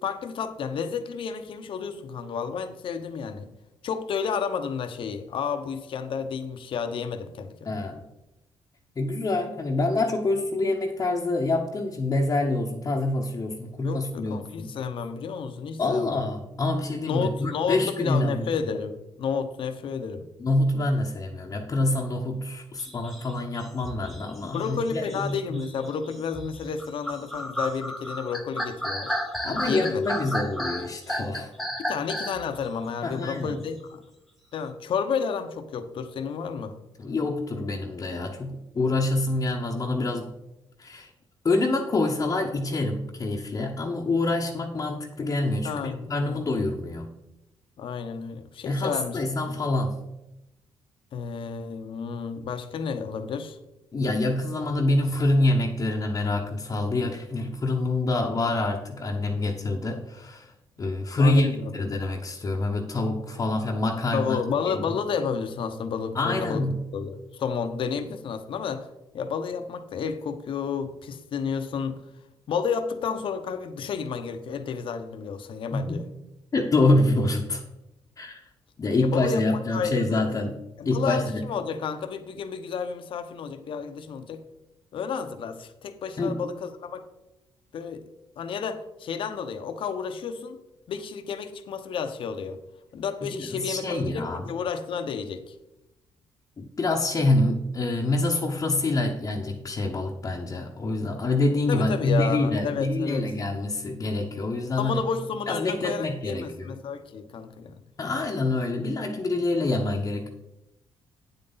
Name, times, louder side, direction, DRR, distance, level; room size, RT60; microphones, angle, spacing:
voice 1, 0.0-3.5 3.8-7.7 13.8-16.2 17.1-20.3 24.5-29.2 29.7-30.3 31.9-34.0 34.5-36.8 45.6-46.6 47.8-49.2 49.4-49.6 51.1-53.6 61.2-61.7 64.1-66.6 66.9-68.9 69.1-72.0 72.5-76.1 79.0-80.3 80.8-84.4 84.9-87.0 87.7-88.0 88.4-90.6 90.9-92.6 92.9-95.5 101.7-103.3 104.8-107.8, left 6 dB, 60° left, 9 dB, 0.9 m, -31 dB
voice 2, 7.7-8.0 9.0-14.8 15.8-18.5 20.4-25.6 29.4-31.5 33.0-33.6 37.0-40.3 40.8-41.1 41.4-47.1 48.6-50.0 53.9-60.5 60.8-64.4 64.7-64.8 66.1-66.8 75.7-76.0 76.5-77.6 78.2-78.4 78.8-80.6 80.8-81.4 86.2-86.4 93.3-94.4 96.6-105.0 105.5-106.7 108.0-110.3, left 2 dB, 35° left, -1 dB, 1.0 m, -26 dB
sound 1, 22.8-32.5, equal, ahead, 1.1 m, -33 dB
9.0 x 7.8 x 4.0 m, 0.94 s
cardioid pair, 95°, 10 cm